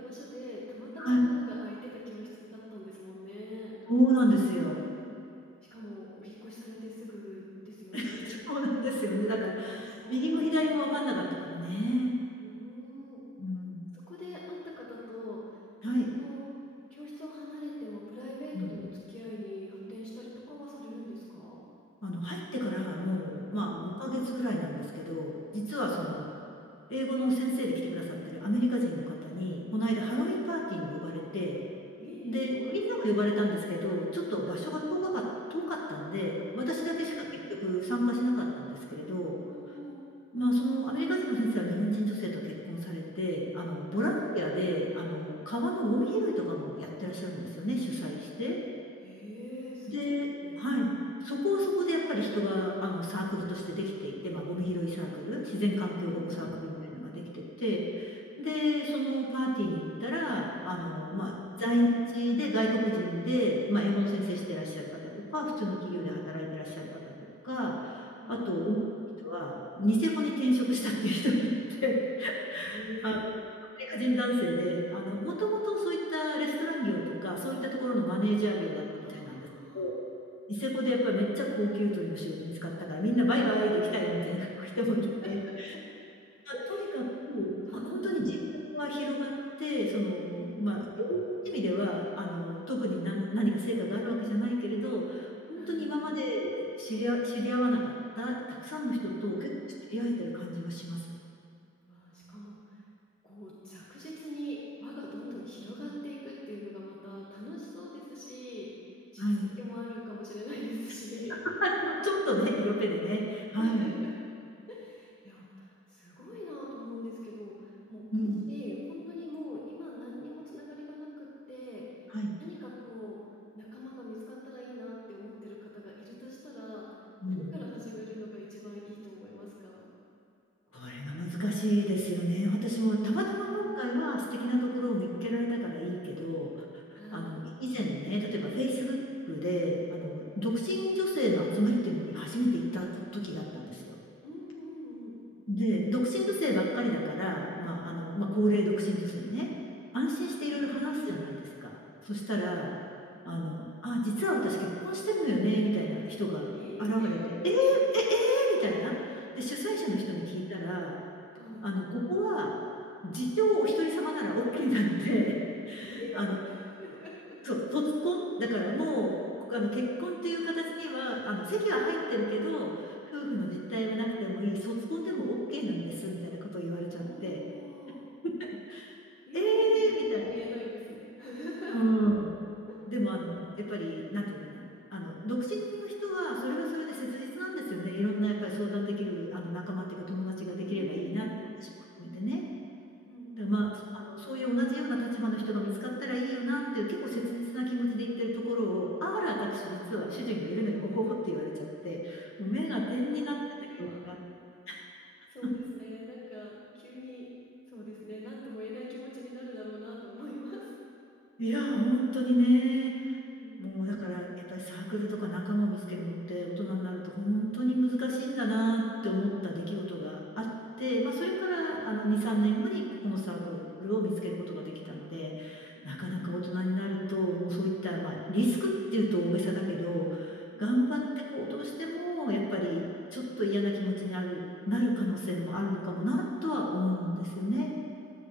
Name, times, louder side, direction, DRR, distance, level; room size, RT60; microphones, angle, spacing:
voice 1, 0.0-3.7 5.7-8.4 9.6-10.5 12.4-13.2 14.1-15.4 16.1-16.4 16.9-21.6 23.6-23.9 25.8-26.1 32.0-32.8 34.5-34.7 36.8-37.4 39.5-40.0 43.9-44.1 49.0-50.6 56.1-56.6 61.1-61.4 68.2-68.8 72.6-73.2 78.9-79.8 86.5-86.8 87.7-88.2 90.4-90.8 95.5-95.9 98.9-99.3 101.9-102.8 103.2-111.4 113.6-114.1 114.7-122.1 122.4-123.2 123.5-126.8 127.2-129.8 133.2-133.8 136.9-137.4 144.2-145.2 150.2-150.7 156.4-157.1 159.9-160.3 161.3-161.7 165.8-167.4 170.1-170.3 176.9-178.1 179.3-179.9 180.2-181.8 182.7-182.8 190.6-191.3 193.0-193.5 202.8-203.3 203.6-204.0 205.3-207.3 207.7-210.7 213.4-214.1 221.6-221.8 225.7-226.5 230.5-230.9, left 1 dB, 35° left, -7 dB, 1.5 m, -43 dB
voice 2, 3.9-4.9 7.9-12.1 13.4-13.9 15.8-16.1 18.5-18.7 22.0-26.2 26.9-31.6 32.2-39.3 40.3-48.6 49.9-50.3 50.6-50.9 51.2-61.3 61.6-61.9 62.1-67.0 67.4-68.8 69.2-71.5 71.8-73.3 73.8-79.5 79.7-79.9 80.5-85.7 86.5-87.5 87.9-89.3 89.6-99.5 99.9-101.0 109.2-109.4 111.6-113.9 118.1-118.4 122.1-122.3 127.2-127.5 130.7-136.5 137.1-139.0 139.3-144.0 145.5-149.5 149.9-151.8 152.0-152.7 153.2-156.5 156.8-161.0 161.6-162.5 163.0-165.3 165.7-166.4 167.4-169.1 169.5-177.4 178.2-178.9 179.3-180.2 181.7-182.3 182.9-184.6 184.9-191.3 192.0-192.4 193.4-203.4 203.8-204.2 204.7-204.8 211.4-213.2 213.6-220.5 220.8-231.0 231.3-237.7, equal, 90° left, -3 dB, 1.8 m, -31 dB
12.5 x 8.1 x 3.3 m, 2.6 s
head